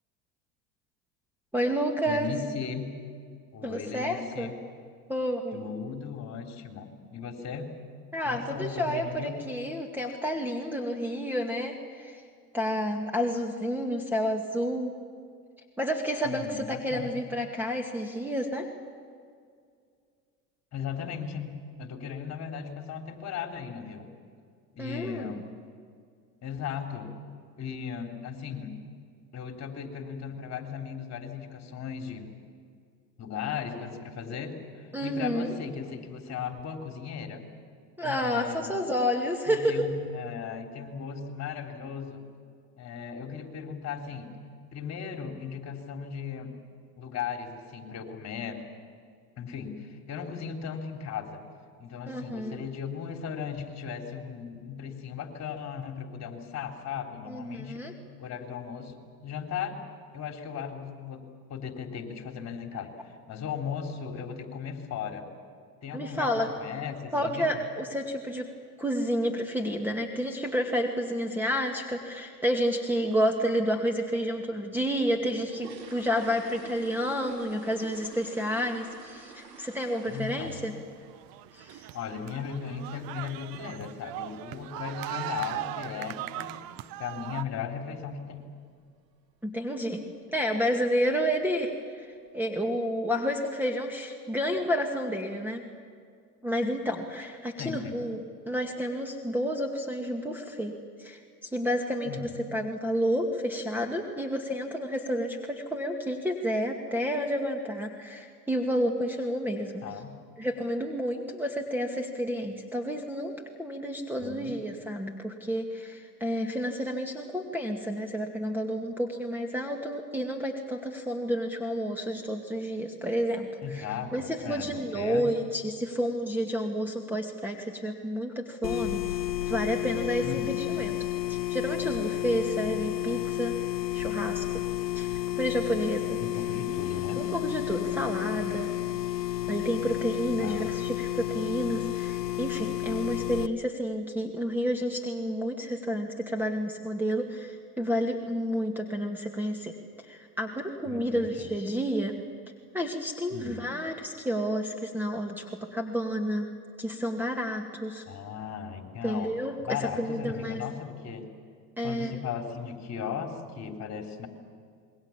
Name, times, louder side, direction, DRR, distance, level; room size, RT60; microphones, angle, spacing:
voice 1, 1.5-2.3 3.6-4.5 5.1-5.6 8.1-12.2 12.5-14.9 15.8-18.7 24.8-25.3 34.9-35.5 38.0-39.9 52.1-52.6 57.3-57.9 65.9-66.5 67.1-68.5 68.8-80.7 81.5-81.8 89.4-90.0 90.3-95.6 96.4-100.7 101.0-109.7 110.4-113.3 113.6-123.8 124.1-131.0 131.3-133.5 133.9-134.6 134.9-136.2 137.2-138.7 139.5-149.7 150.1-152.1 152.7-156.5 156.8-158.0 159.0-160.6 161.8-162.2, equal, 5° right, 3 dB, 2.3 m, -30 dB
voice 2, 2.1-3.0 3.5-4.5 5.5-7.7 8.3-9.3 16.2-17.2 20.7-24.1 24.7-25.5 26.4-27.1 27.6-28.7 29.3-32.3 33.2-37.4 38.0-38.8 39.5-42.2 42.8-44.3 44.7-46.5 47.0-48.6 49.4-51.4 51.8-57.8 58.2-59.8 60.1-61.2 61.5-65.2 65.8-66.3 66.6-67.5 80.1-80.6 81.9-86.5 87.0-88.4 97.6-97.9 102.1-102.3 109.8-110.2 114.2-114.6 123.6-125.4 130.2-130.5 136.2-137.2 140.4-140.8 150.8-151.5 153.3-153.6 158.1-159.3 159.6-161.3 161.8-164.3, left 7 dB, 35° left, 3 dB, 3.7 m, -37 dB
sound 1, 75.1-81.0 81.3-81.6 81.9-82.0 82.4-82.5 82.9-83.1 83.4-83.5 84.1-84.2 84.4-84.6 85.1-85.4 85.7-85.8 86.2-86.4 86.7-86.8 87.2-87.3 88.0-88.3 88.6-88.9 89.3-89.4 89.8-89.9 90.7-90.8 91.2-91.7 92.2-92.3, right 5 dB, 90° right, 2.7 m, -49 dB
sound 2, 80.7-87.4, right 15 dB, 45° right, 1.0 m, -39 dB
sound 3, 128.6-143.5, left 15 dB, 85° left, 0.8 m, -31 dB
27.5 x 22.0 x 7.4 m, 2.1 s
hypercardioid pair, 85°, 48 cm